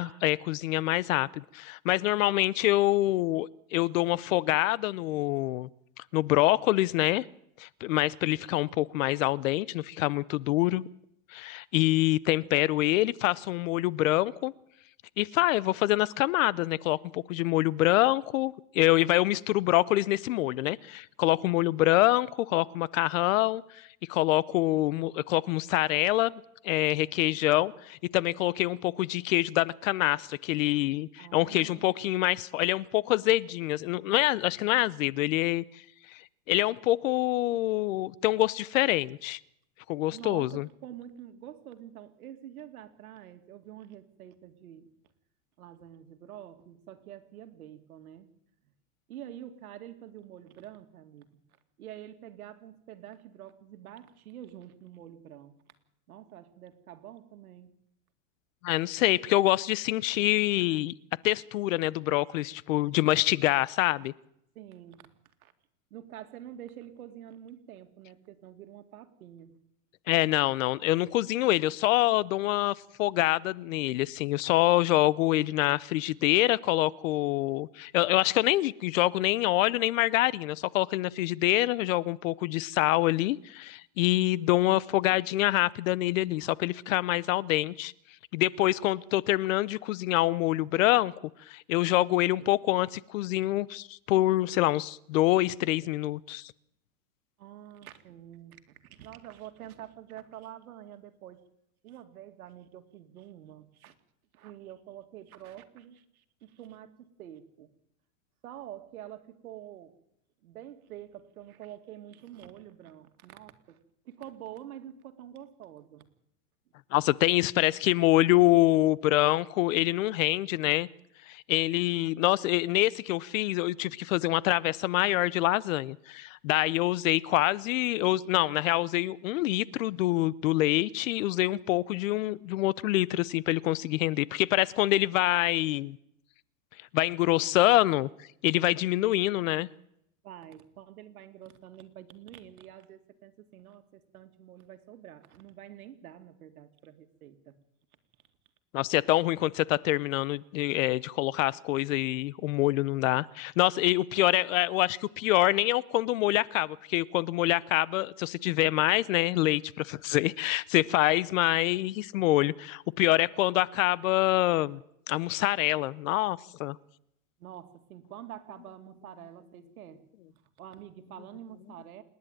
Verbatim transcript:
é, cozinha mais rápido. Mas normalmente eu, eu dou uma afogada no, no brócolis, né? Mas para ele ficar um pouco mais al dente, não ficar muito duro. E tempero ele, faço um molho branco e fa, eu vou fazendo as camadas, né? Coloco um pouco de molho branco, eu, e vai, eu misturo o brócolis nesse molho, né? Coloco o molho branco, coloco o macarrão e coloco, eu coloco mussarela, é, requeijão, e também coloquei um pouco de queijo da canastra, que ele é um queijo um pouquinho mais forte, ele é um pouco azedinho, não, não é, acho que não é azedo, ele é, ele é um pouco, tem um gosto diferente, ficou gostoso. Nossa, ficou muito gostoso. Então, esses dias atrás, eu vi uma receita de lasanha de brócolis, só que havia bacon, né? E aí o cara, ele fazia o molho branco, amigo, e aí ele pegava uns pedaços de brócolis e batia junto no molho branco. Nossa, eu acho que deve ficar bom também. Ah, não sei, porque eu gosto de sentir a textura, né, do brócolis, tipo, de mastigar, sabe? Sim. No caso, você não deixa ele cozinhando muito tempo, né? Porque senão vira uma papinha. É, não, não. Eu não cozinho ele, eu só dou uma afogada nele, assim. Eu só jogo ele na frigideira, coloco... Eu, eu acho que eu nem jogo nem óleo, nem margarina. Eu só coloco ele na frigideira, jogo um pouco de sal ali e dou uma afogadinha rápida nele ali, só para ele ficar mais al dente. E depois, quando estou terminando de cozinhar o molho branco, eu jogo ele um pouco antes e cozinho por, sei lá, uns dois, três minutos. Ah, sim. Nossa, eu vou tentar fazer essa lasanha depois. Uma vez, amiga, eu fiz uma e eu coloquei brócolis e tomate seco. Só que ela ficou bem seca, porque eu não coloquei muito molho branco. Nossa, ficou boa, mas não ficou tão gostosa. Nossa, tem isso, parece que molho branco, ele não rende, né? Ele, nossa, nesse que eu fiz, eu tive que fazer uma travessa maior de lasanha. Daí eu usei quase, eu, não, na real, usei um litro do, do leite e usei um pouco de um, de um outro litro, assim, para ele conseguir render. Porque parece que quando ele vai, vai engrossando, ele vai diminuindo, né? Vai, quando ele vai engrossando, ele vai diminuindo. E às vezes você pensa assim, nossa, esse tanto de molho vai sobrar. Não vai nem dar, na verdade, para a receita. Nossa, é tão ruim quando você tá terminando de, é, de colocar as coisas e o molho não dá. Nossa, e o pior é, eu acho que o pior nem é quando o molho acaba, porque quando o molho acaba, se você tiver mais, né, leite para fazer, você faz mais molho. O pior é quando acaba a mussarela. Nossa. Nossa, assim, quando acaba a mussarela, você esquece. Ó, amiga, falando em mussarela,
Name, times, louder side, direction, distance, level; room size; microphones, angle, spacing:
voice 1, 0.0-5.7 6.1-7.2 7.6-10.8 11.3-14.5 15.2-35.6 36.1-36.2 36.5-39.4 39.9-40.7 58.6-60.9 61.2-64.1 70.1-87.9 88.3-91.1 91.5-96.5 116.9-120.9 121.3-136.0 136.9-138.1 138.4-139.7 148.7-164.8 165.1-166.8, left 17 dB, 65° left, 0.8 m, -26 dB
voice 2, 31.2-32.0 40.1-44.9 45.6-48.3 48.6-48.7 49.1-51.4 51.8-55.6 56.1-57.7 64.6-65.1 65.4-65.5 65.9-69.6 84.7-84.8 85.1-85.2 97.4-101.4 101.8-104.0 104.3-107.7 108.4-109.9 110.4-113.8 114.0-116.1 140.2-147.6 167.4-172.0, right 11 dB, 85° right, 2.3 m, -47 dB
27.5 x 10.5 x 9.1 m
supercardioid pair, 150°, 42 cm